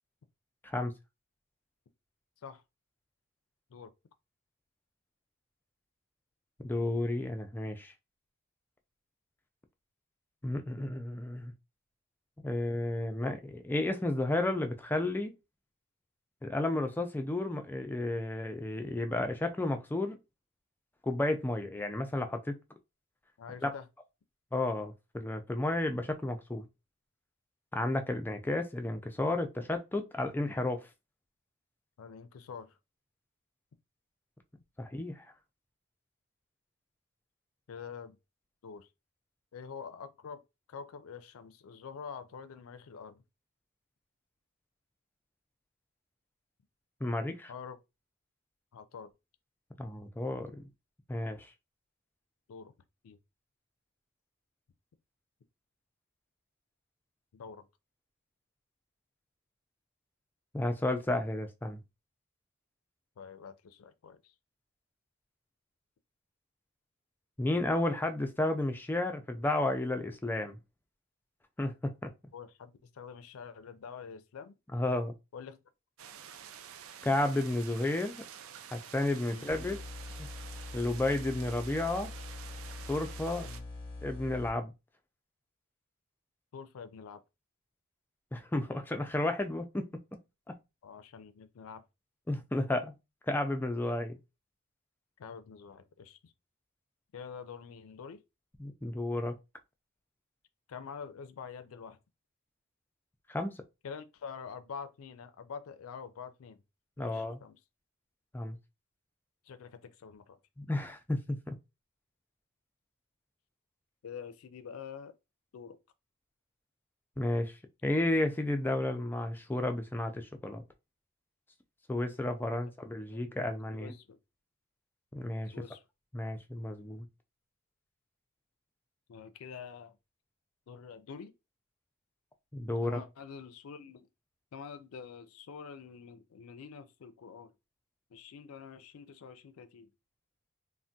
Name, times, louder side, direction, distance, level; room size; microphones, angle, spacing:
voice 1, 6.6-7.9 10.4-11.5 12.4-15.3 16.4-20.2 21.0-22.6 23.6-23.7 24.5-26.6 27.7-30.9 34.8-35.3 47.0-47.5 49.8-50.7 51.1-51.5 60.5-61.8 67.4-70.6 71.6-71.9 74.7-75.1 77.0-78.2 78.7-79.8 80.2-80.3 80.7-82.1 82.9-83.5 84.0-84.7 88.3-90.2 90.5-90.6 92.3-92.9 93.3-94.2 98.6-99.4 103.3-103.6 107.0-107.4 108.3-108.6 110.6-111.6 117.2-117.6 117.8-120.6 121.9-123.9 125.1-125.5 126.1-127.1 132.5-133.0, left 2 dB, 10° left, 0.3 m, -32 dB
voice 2, 23.4-23.9 32.0-32.8 37.7-38.2 38.6-38.9 39.5-40.4 40.7-43.2 47.5-47.8 48.7-49.1 52.5-52.7 53.0-53.2 57.3-57.7 63.2-64.3 72.3-74.6 75.3-75.6 79.3-79.6 83.4-83.6 86.5-87.2 90.8-91.8 95.2-96.3 97.1-98.2 100.7-102.0 103.8-106.6 107.0-107.6 109.4-110.4 114.0-115.1 115.5-115.8 122.6-122.7 123.1-123.3 123.7-124.2 125.5-125.8 129.1-130.0 130.7-131.3 132.8-134.1 134.5-137.5 138.1-139.9, left 6 dB, 80° left, 0.4 m, -46 dB
sound 1, 76.0-83.6, right 8 dB, 75° right, 0.4 m, -49 dB
sound 2, 79.5-84.5, left 2 dB, 25° left, 0.8 m, -43 dB
3.3 x 2.1 x 2.6 m
head